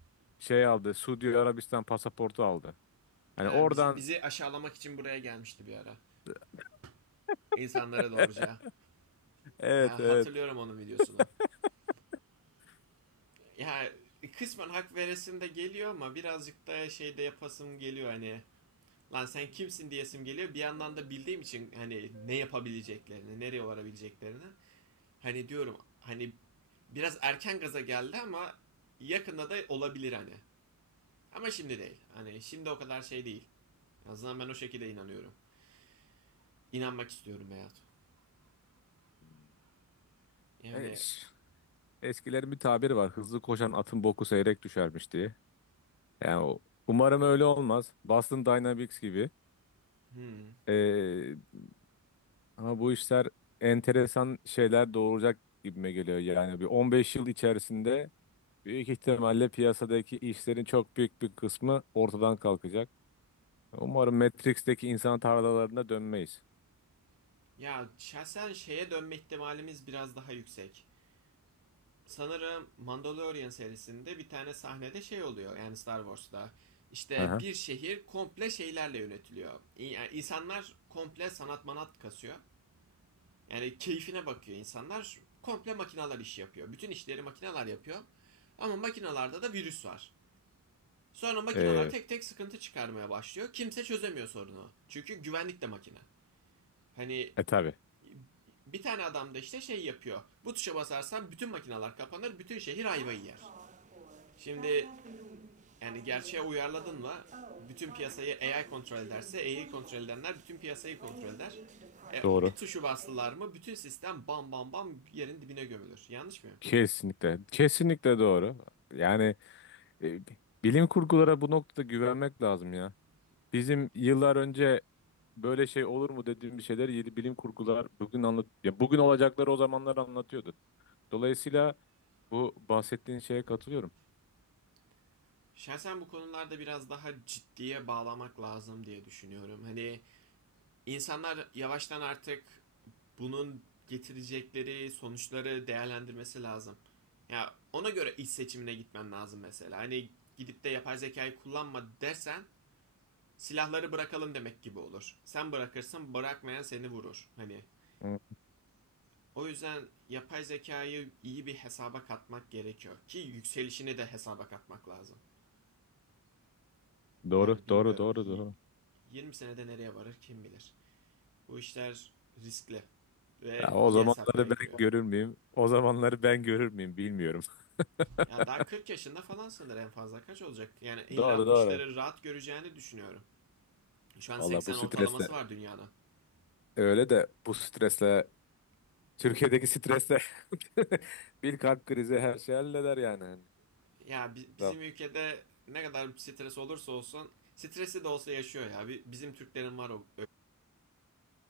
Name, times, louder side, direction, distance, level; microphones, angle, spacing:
voice 1, 0.4-2.7 3.4-4.0 6.3-6.6 7.3-7.4 8.2-8.5 9.6-10.2 40.7-41.2 42.0-45.3 46.2-46.6 46.9-49.3 50.7-51.7 52.6-53.3 53.6-55.4 55.6-58.1 58.7-62.9 63.7-66.3 77.2-77.4 91.5-91.9 97.5-97.7 112.2-112.5 116.6-118.6 118.9-119.3 120.0-120.2 120.6-122.9 123.5-124.8 125.4-130.4 131.1-131.7 132.3-133.9 158.0-158.2 167.2-168.5 173.6-177.5 178.0-178.3 181.2-181.8 184.4-185.3 186.8-188.3 189.2-190.4 190.8-193.4 194.6-194.7, left 6 dB, 55° left, 0.4 m, -29 dB
voice 2, 3.4-6.0 6.8-6.9 7.6-8.6 9.8-11.2 13.4-18.4 19.1-24.5 25.2-26.4 26.9-28.6 29.0-30.4 31.3-33.4 34.0-35.3 36.7-37.7 40.6-41.0 50.1-50.6 67.6-70.7 72.1-76.5 76.9-82.4 83.5-88.1 88.6-90.1 91.1-96.0 97.0-97.4 98.1-98.3 98.7-103.5 104.4-104.9 105.8-107.3 107.6-111.6 112.1-116.6 135.6-140.0 140.9-142.6 143.2-146.8 147.3-150.1 150.4-152.5 153.4-157.7 159.4-165.2 167.3-168.4 169.1-170.7 171.5-172.1 172.4-172.9 173.4-174.8 178.3-183.2 184.1-185.9 194.0-197.3 197.6-200.3, right 5 dB, 90° right, 0.9 m, -40 dB
sound 1, 19.5-24.9 25.2-25.4, right 2 dB, 65° right, 3.1 m, -62 dB
sound 2, 102.8-113.4, right 4 dB, 35° right, 0.7 m, -52 dB
head